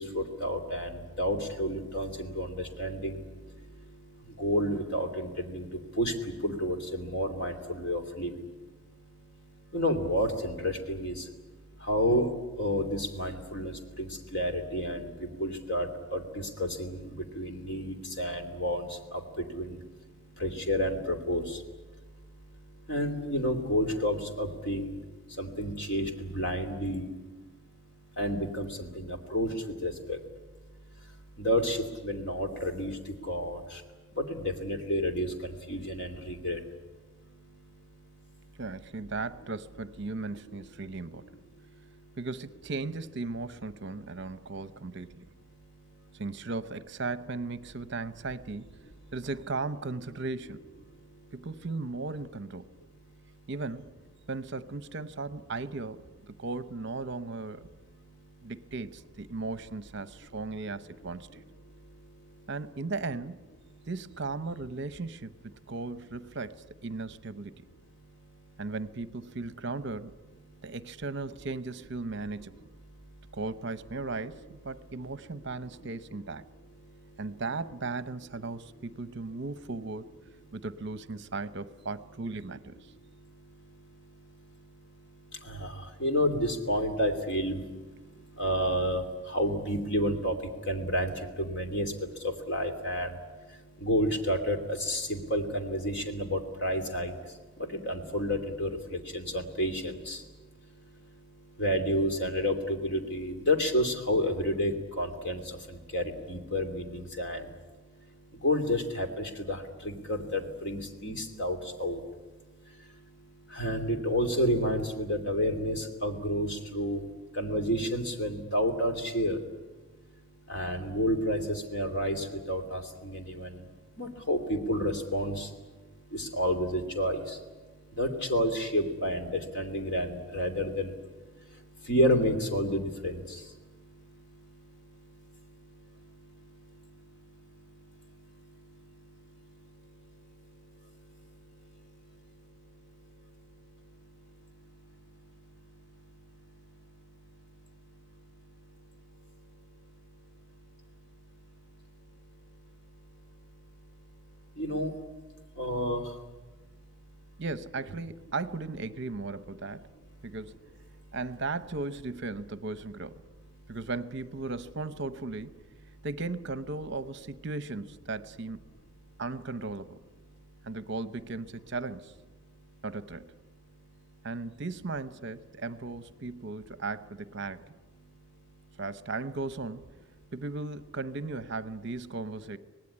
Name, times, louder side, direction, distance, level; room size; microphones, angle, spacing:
voice 1, 0.0-3.2 4.4-5.7 6.0-6.1 6.4-8.3 9.7-11.1 11.9-12.3 12.6-15.1 15.4-16.2 16.6-17.1 17.3-19.2 19.5-19.8 20.4-21.4 22.9-25.0 25.4-27.1 28.2-29.5 29.8-30.2 31.4-32.9 33.3-33.6 34.2-36.6 85.5-85.7 86.0-87.6 88.4-89.0 89.3-90.3 90.7-91.1 91.4-91.9 92.2-93.1 93.8-97.1 97.6-100.2 101.6-107.4 108.4-109.6 109.8-112.0 113.5-117.0 117.4-119.4 120.5-123.5 124.0-125.5 126.1-127.2 128.0-130.9 131.9-133.2 154.6-154.9 155.6-156.0, equal, 55° left, 2.8 m, -30 dB
voice 2, 38.6-41.2 42.2-45.2 46.1-48.8 49.1-50.6 51.3-52.7 53.5-53.9 54.3-57.7 58.4-61.4 62.5-63.4 63.9-67.6 68.6-70.2 70.6-72.6 73.3-76.4 77.2-80.1 80.5-82.8 157.4-159.9 160.2-160.6 161.1-163.2 163.7-165.6 166.0-168.6 169.2-170.0 170.6-172.1 172.8-173.3 174.2-177.7 178.8-179.8 180.3-182.6, right 3 dB, 55° right, 0.8 m, -36 dB
25.5 x 19.0 x 9.8 m
head